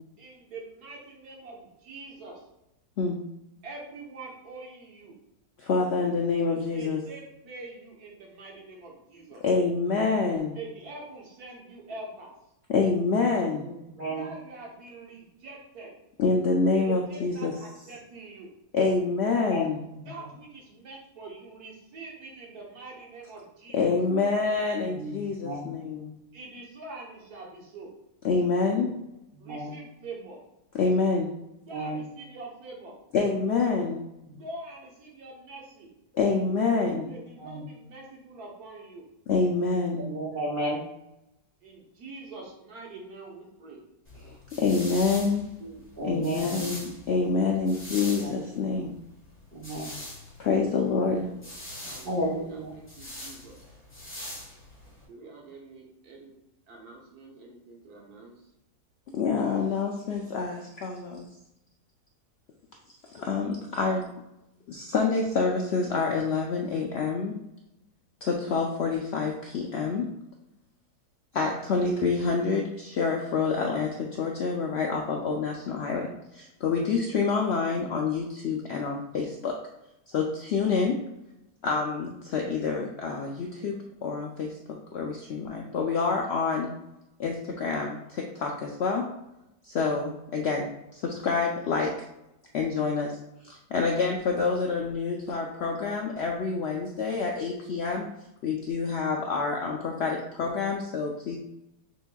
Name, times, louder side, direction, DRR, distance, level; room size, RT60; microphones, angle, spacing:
voice 1, 0.2-2.5 3.6-5.2 6.7-9.4 10.5-12.3 14.0-16.0 16.8-18.5 20.1-24.0 26.3-27.9 29.4-30.4 31.7-33.0 34.3-35.9 37.1-39.1 41.6-43.8 51.8-53.6 55.0-56.3 56.7-58.3, right 3 dB, 70° right, -1 dB, 1.5 m, -44 dB
voice 2, 5.6-7.0 9.4-10.6 12.7-13.7 16.2-17.5 18.7-19.8 23.7-26.2 28.2-28.9 30.8-31.3 33.1-34.0 36.1-37.2 39.3-40.1 44.2-45.5 46.0-48.9 50.4-51.3 59.1-61.3 63.1-64.1 64.7-67.4 68.2-70.1 71.3-79.5 80.1-81.0 81.6-84.5 84.9-86.7 87.2-89.1 89.6-92.1 92.5-98.0 98.4-101.4, left 4 dB, 80° left, 1 dB, 0.5 m, -27 dB
voice 3, 13.6-14.3 19.5-20.1 24.8-25.7 29.3-29.7 31.7-32.0 34.2-34.3 37.4-37.6 40.0-40.8 45.6-46.5 48.2-48.3 49.5-50.0 52.0-52.7, right 1 dB, 40° right, -7 dB, 0.8 m, -33 dB
sound 1, 44.0-55.0, left 1 dB, 10° left, 1.6 m, -42 dB
6.2 x 3.5 x 2.3 m, 0.88 s
omnidirectional pair, 1.7 m